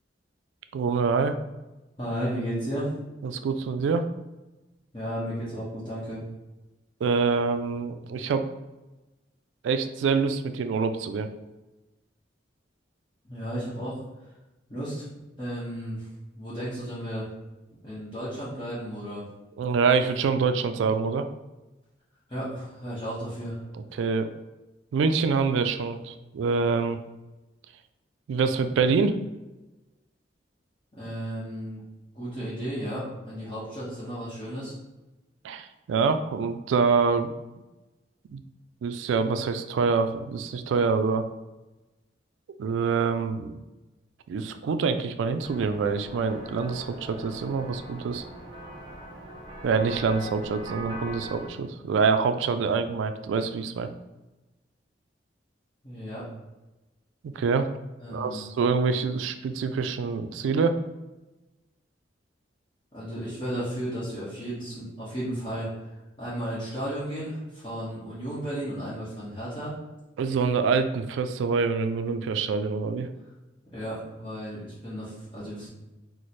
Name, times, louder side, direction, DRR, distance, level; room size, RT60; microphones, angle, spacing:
voice 1, 0.7-1.4 3.2-4.1 7.0-8.5 9.6-11.3 19.6-21.3 23.7-24.3 24.9-27.0 28.3-29.2 35.4-37.3 38.3-38.4 38.8-41.3 42.6-43.6 44.3-48.2 49.6-53.9 57.2-57.7 58.1-60.8 70.2-73.1, right 5 dB, 90° right, 9 dB, 0.3 m, -25 dB
voice 2, 2.0-2.9 4.9-6.2 13.3-14.0 14.7-15.1 15.4-16.1 16.3-17.3 17.8-19.2 22.3-23.6 31.0-31.8 32.1-34.7 55.8-56.3 58.0-58.4 62.9-65.7 66.2-69.8 73.7-75.7, equal, 30° left, -11 dB, 1.0 m, -34 dB
sound 1, 45.4-51.5, right 1 dB, 25° right, 0.7 m, -41 dB
3.1 x 2.1 x 4.1 m, 1.1 s
head